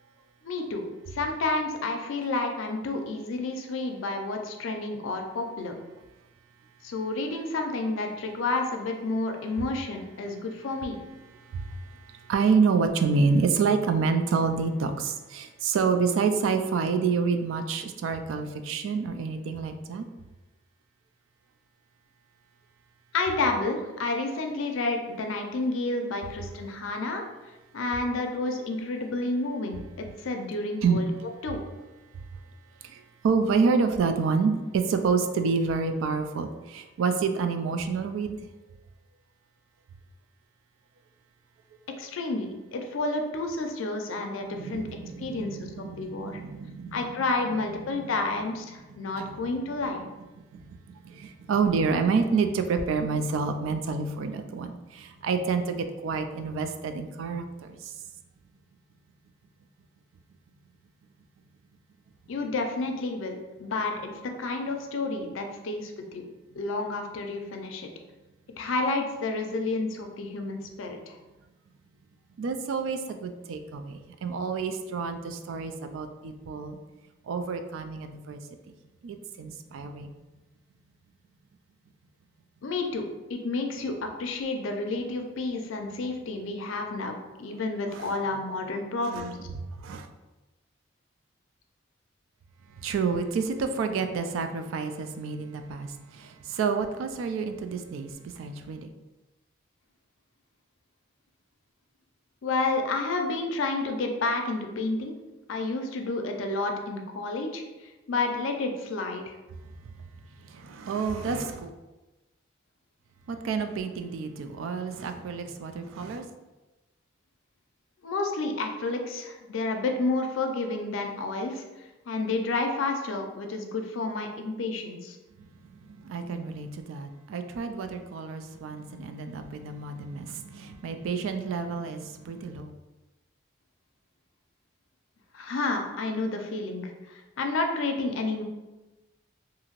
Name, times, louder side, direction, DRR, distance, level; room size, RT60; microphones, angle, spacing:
voice 1, 0.4-5.7 6.8-11.0 23.1-27.2 27.7-31.1 31.4-31.6 42.0-44.8 45.2-46.4 46.9-50.0 62.3-66.2 66.6-67.9 68.6-71.2 82.6-89.4 102.4-105.1 105.5-109.4 118.0-121.6 122.1-125.2 135.3-138.4, left 3 dB, 85° left, 4 dB, 0.4 m, -30 dB
voice 2, 11.5-20.1 30.8-31.0 32.8-38.4 44.5-47.1 47.9-48.0 49.2-49.3 50.5-58.0 72.4-76.8 77.3-78.4 78.7-78.8 79.0-80.2 87.9-88.1 89.5-90.1 92.8-98.1 98.4-98.9 110.4-111.7 113.3-116.3 126.0-132.7, right 5 dB, 90° right, 7 dB, 0.3 m, -28 dB
2.8 x 2.5 x 2.9 m, 1.1 s
head